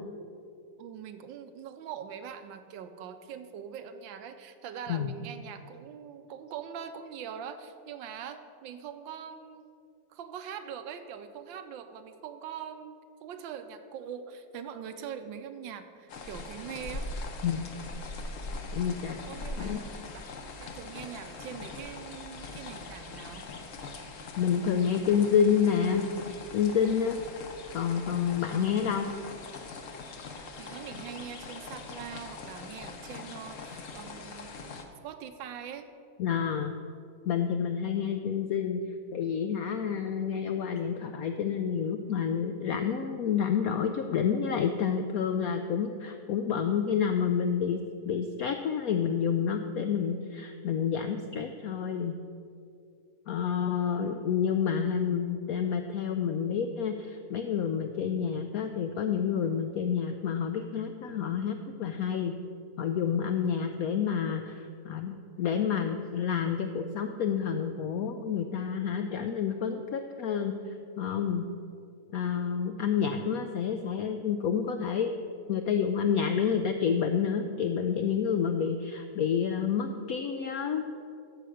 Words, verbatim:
Ừ, mình cũng ngưỡng mộ mấy bạn mà kiểu có thiên phú về âm nhạc ấy. Thật ra Ừ. là mình nghe nhạc cũng cũng cũng thôi cũng nhiều đó, nhưng mà mình không có không có hát được ấy, kiểu mình không hát được và mình không có không có chơi được nhạc cụ. Thấy mọi người chơi được mấy âm nhạc kiểu thấy mê á. Ừ. Ừ, chắc. Ơ nhưng mà anh thường nghe nhạc trên mấy cái cái nền tảng nào? Mình thường nghe trên Zing nè, trên Zing á. Còn còn bạn nghe ở đâu? Đó, mình hay nghe trên SoundCloud hoặc là nghe ở trên ờ, ừm, Spotify ấy. Nà, mình thì mình hay nghe trên Zing, tại vì hả, nghe qua điện thoại cho nên nhiều lúc mà rảnh rảnh rỗi chút đỉnh, với lại tờ- thường là cũng cũng bận, khi nào mà mình bị bị stress á, thì mình dùng nó để mình mình giảm stress thôi. Ờ, nhưng mà ha, mà theo mình biết ha, mấy người mà chơi nhạc á, thì có những người mà chơi nhạc mà họ biết hát á, họ hát rất là hay, họ dùng âm nhạc để mà à, để mà làm cho cuộc sống tinh thần của người ta hả trở nên phấn khích hơn, không? À, âm nhạc nó sẽ sẽ cũng có thể người ta dùng âm nhạc để người ta trị bệnh nữa, trị bệnh cho những người mà bị bị ờ, mất trí nhớ.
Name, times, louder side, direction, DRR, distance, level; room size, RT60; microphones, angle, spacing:
voice 1, 0.8-9.7 10.1-17.1 19.3-19.8 20.1-20.3 20.6-23.5 30.6-34.7 35.0-35.9, right 8 dB, 85° right, 9 dB, 1.4 m, -42 dB
sound 1, 16.1-34.8, left 3 dB, 55° left, 1.0 m, -42 dB
voice 2, 18.7-19.2 19.6-19.8 24.4-26.1 26.5-27.2 27.7-29.1 36.2-36.7 37.3-38.8 39.1-52.2 53.3-62.4 62.8-70.5 71.0-71.5 72.1-75.1 75.5-80.8, left 7 dB, 80° left, 7 dB, 0.8 m, -29 dB
13.5 x 4.9 x 6.4 m, 2.4 s
omnidirectional pair, 2.0 m